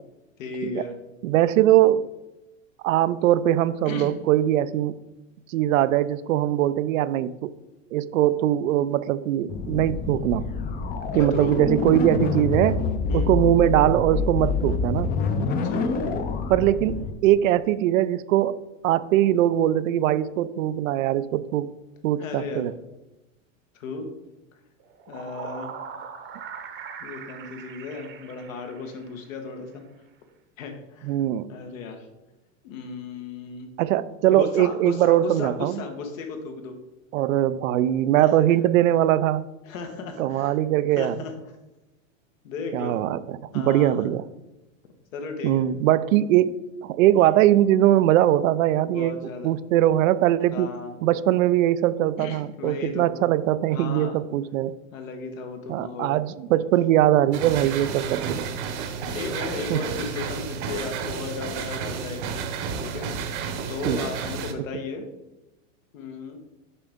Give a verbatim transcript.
ठीक ठीक है। है। वैसे तो आमतौर पे हम सब लोग कोई भी ऐसी चीज आ जाए जिसको हम बोलते हैं कि यार नहीं तू इसको तू अ, मतलब कि नहीं थूकना, कि मतलब कि जैसे कोई भी ऐसी चीज है उसको मुंह में डाल और उसको मत थूक, है ना। पर लेकिन एक ऐसी चीज है जिसको आते ही लोग बोल देते हैं कि भाई इसको थूकना यार, इसको थूक थूक अरे सकते यार, हैं। थू अ, ये कौन सी चीज है? बड़ा हार्ड क्वेश्चन पूछ लिया थोड़ा सा। हम्म। अरे यार। अच्छा हम्म, चलो गुस्सा एक एक बार गुस्सा और गुस्सा समझाता गुस्सा हूँ। गुस्से को थूक दो। और भाई मैं तो हिंट देने वाला था, कमाल ही करके यार। देख क्या लो। बात है, बढ़िया बढ़िया। हाँ, चलो ठीक है। हम्म बट की एक एक बात है, इन चीजों में मजा होता था यार, ये बहुत ज्यादा। पूछते रहो है ना, पहले भी हाँ। बचपन में भी यही सब चलता था तो वही कितना तो। अच्छा लगता था ये हाँ, सब पूछने में। अलग ही था वो तो हाँ, माहौल। आज बचपन की याद आ रही है भाई ये सब करके। ठीक है, एक और पूछ लेता हूँ जिससे आपको बहुत ज्यादा डर लग जाएगा। ठीक है, तो ठीक। आप मुझे ठीक है। बताइए। हम्म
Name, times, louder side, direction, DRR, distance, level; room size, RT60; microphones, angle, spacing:
voice 1, 0.4-1.0 3.8-4.1 11.1-11.5 13.1-13.3 15.4-15.9 22.2-22.7 23.7-24.1 25.1-25.7 27.0-29.8 30.6-31.2 31.5-32.1 32.6-33.7 34.3-36.8 38.2-38.3 39.6-40.5 41.0-41.3 42.4-43.0 43.5-44.0 45.1-45.6 48.9-49.5 50.5-51.0 52.2-53.1 53.7-54.1 54.9-56.2 57.9-58.5 59.1-62.4 62.8-65.0 65.9-66.4, left 4 dB, 80° left, 4 dB, 1.4 m, -35 dB
voice 2, 1.2-2.1 2.8-5.0 5.5-7.5 7.9-10.5 11.1-12.8 13.1-15.1 16.5-18.6 18.8-21.7 22.0-22.7 31.0-31.5 33.8-35.8 37.1-39.4 40.2-41.2 42.7-44.3 45.4-46.6 46.8-50.7 51.0-54.7 55.7-58.4 59.7-59.8 63.8-64.1, right 13 dB, 85° right, 16 dB, 0.5 m, -21 dB
sound 1, 9.5-17.1, left 4 dB, 25° left, 0.5 m, -26 dB
sound 2, 24.8-29.3, right 6 dB, 30° right, 0.7 m, -40 dB
sound 3, 57.3-64.5, right 6 dB, 60° right, 0.9 m, -31 dB
6.9 x 5.1 x 3.5 m, 0.99 s
supercardioid pair, 130°, 39 cm